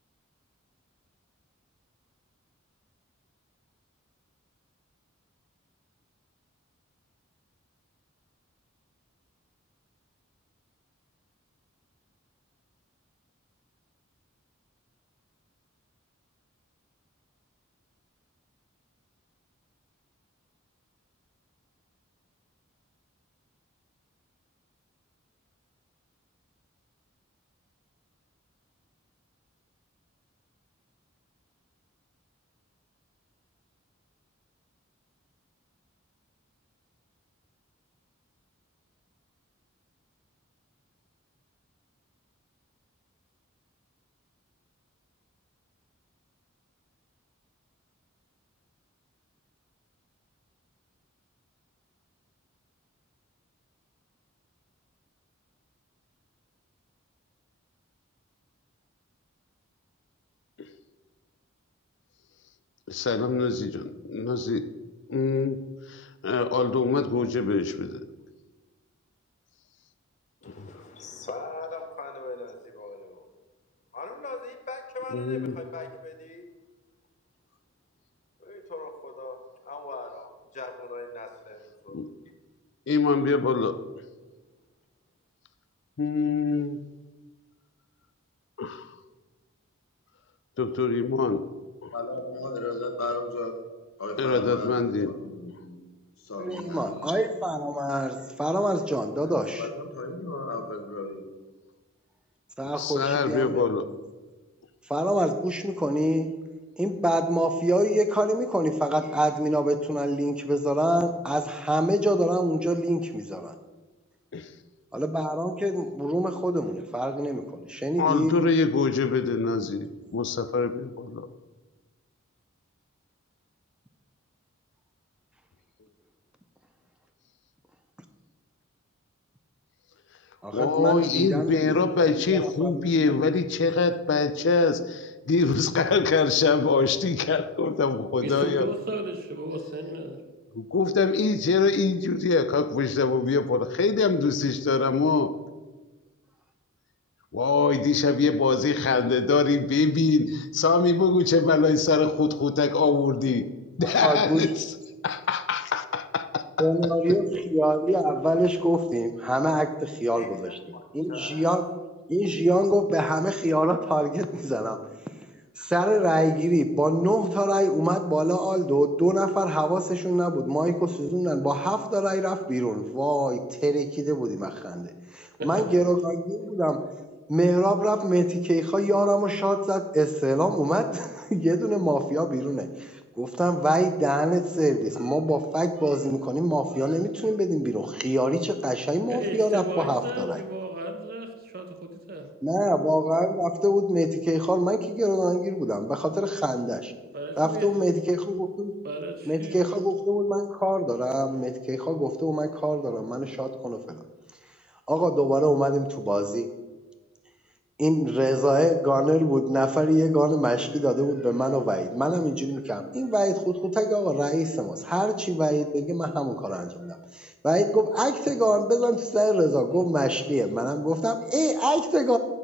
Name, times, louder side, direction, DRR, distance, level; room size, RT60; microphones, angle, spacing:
voice 1, 62.9-64.6 65.1-65.6 65.9-68.0 70.5-70.6 75.1-75.5 81.9-82.1 82.9-83.8 86.0-86.8 88.6-88.8 90.6-91.4 91.8-91.9 94.2-95.1 102.6-103.9 114.3-114.5 118.0-121.3 130.5-138.7 140.5-145.3 147.3-153.5 153.8-154.7 155.0-156.5 156.8-156.9, left 4 dB, 55° left, 13 dB, 0.4 m, -24 dB
voice 2, 70.4-73.3 73.9-76.5 78.4-79.4 79.6-82.0 160.1-160.8 161.1-161.5, left 3 dB, 35° left, 6 dB, 0.8 m, -40 dB
voice 3, 91.9-93.5 94.0-94.8 95.1-95.8 96.3-97.1 99.2-101.2, left 2 dB, 90° left, 5 dB, 1.1 m, -34 dB
voice 4, 96.4-99.7 102.6-103.9 104.9-106.3 106.8-113.5 114.9-118.4 130.4-131.8 132.2-133.3 153.8-154.4 156.6-160.5 160.9-161.6 162.1-164.8 165.6-176.8 177.3-190.4 192.4-196.9 197.4-198.7 199.3-204.0 204.9-206.5 207.8-222.2, equal, 5° right, 8 dB, 0.4 m, -25 dB
voice 5, 138.2-140.2 175.4-175.8 189.1-192.3 197.1-197.8 198.8-199.6, right 1 dB, 45° right, 6 dB, 0.9 m, -34 dB
7.8 x 6.3 x 5.0 m, 1.2 s
head